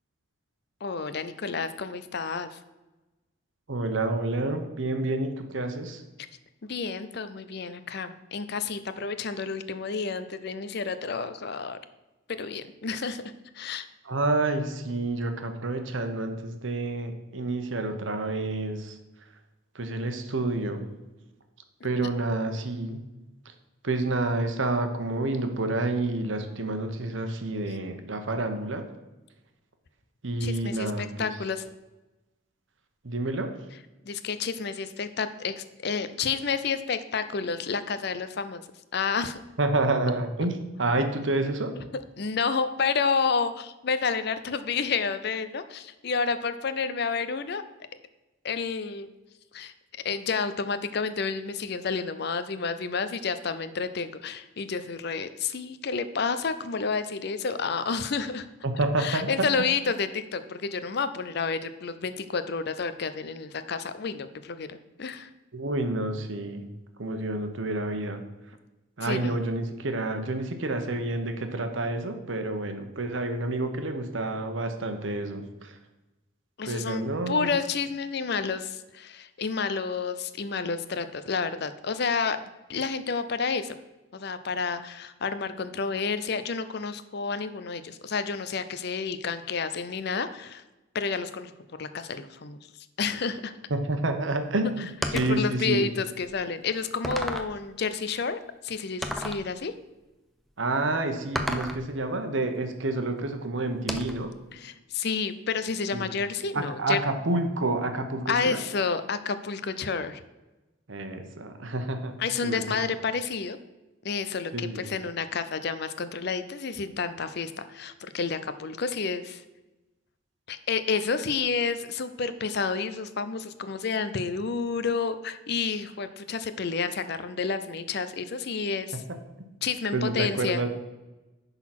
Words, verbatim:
Hola Nicolás, ¿cómo estás? Hola, hola, bien, bien, ¿y tú qué haces? Bien, todo muy bien acá, en casita, aprovechando el último día antes de iniciar a trabajar, pero bien. Ay, sí, yo acá aprovechando antes de iniciar otra vez, pues el estudio, pero nada, sí, pues nada, estaba como viendo por ahí las últimas noticias así de la farándula y Chismes y nada, pues espectáculos. dímelo. Dice que chismes y especta- ex- eh, chismes y espectáculos, la casa de los famosos. Ah, Ay, ¿tú te ves eso? no, pero me salen hartos videos de eso. Y ahora por ponerme a ver uno, el, eh, ya automáticamente me me siguen saliendo más y más y más y ya hasta me entretengo. Y yo soy re, sí, ¿qué le pasa? ¿Cómo le va a decir eso? Ah, en solo videitos de TikTok, porque yo no me voy a poner a ver los veinticuatro horas a ver qué hacen en esa casa. Uy, no, qué flojera. Uy, no, sí, como si yo no tuviera vida. Sí, Ay, no, no. yo ni siquiera, yo ni siquiera sé bien de qué trata eso, pero bueno, pues hay un amigo que le gusta bastante eso. Esos Pero son no, puros chismes y malos, y malos, y malos tratos, la verdad. O sea, la gente va para eso. O sea, para armar controversia. Yo no conozco a ninguno de ellos. O sea, yo no sé a qué se dedican, qué hacen ni nada, pero ya los conozco por la casa de los famosos. Y por sí, los sí, sí. videitos que salen. Eso es como un Jersey Shore. Sí, sí, sí, sí, era así. Ay, sí, ¿cómo es que se llama? De, es que eso lo empezó como de M T V, ¿no? Sí, pero sí se llama Sí. Jersey. No, Ac- Jer Acapulco, ¿Acapulco Ah, Shore? eso, Acapulco Shore. Eso. Es un Sí, sí, desmadre parecido, eh, solo que sí, pues en sí. una casa ya más controladitas y sin tanta fiesta, porque el de Acapulco sí es, e- eso sí es súper pesado y esos famosos como se dan de duro y juepucha se pelean, se agarran de las mechas, eso sí es chisme en Pues no te potencia. acuerdas.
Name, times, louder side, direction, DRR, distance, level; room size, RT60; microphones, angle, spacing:
voice 1, 0.8-2.6 6.6-11.8 12.3-13.2 13.5-13.9 30.4-31.6 34.1-38.7 38.9-39.4 41.8-41.9 42.2-47.6 48.4-49.1 49.5-49.7 50.0-58.5 59.0-65.3 69.0-69.4 76.6-82.4 82.7-83.7 84.1-90.6 90.9-91.5 91.8-92.6 93.0-93.5 95.1-99.7 104.5-107.0 108.3-110.2 112.2-113.6 114.0-119.4 120.5-129.0 129.6-130.6, left 5 dB, 55° left, 12 dB, 0.5 m, -30 dB
voice 2, 3.7-6.0 14.0-19.0 19.7-20.8 21.8-23.0 23.8-28.8 30.2-31.3 33.0-33.5 39.6-41.7 58.6-59.5 65.5-66.6 67.0-68.2 69.0-75.8 76.6-77.6 93.7-95.9 100.6-104.3 105.9-106.1 106.5-108.6 110.9-112.6 114.5-114.9 129.9-130.7, right 2 dB, 70° right, 6 dB, 1.0 m, -29 dB
sound 1, 95.0-95.4 96.2-96.3 97.0-97.6 99.0-99.5 101.4-101.9 103.9-104.3, equal, ahead, 0.5 m, -32 dB
10.5 x 4.0 x 5.9 m, 1.1 s
head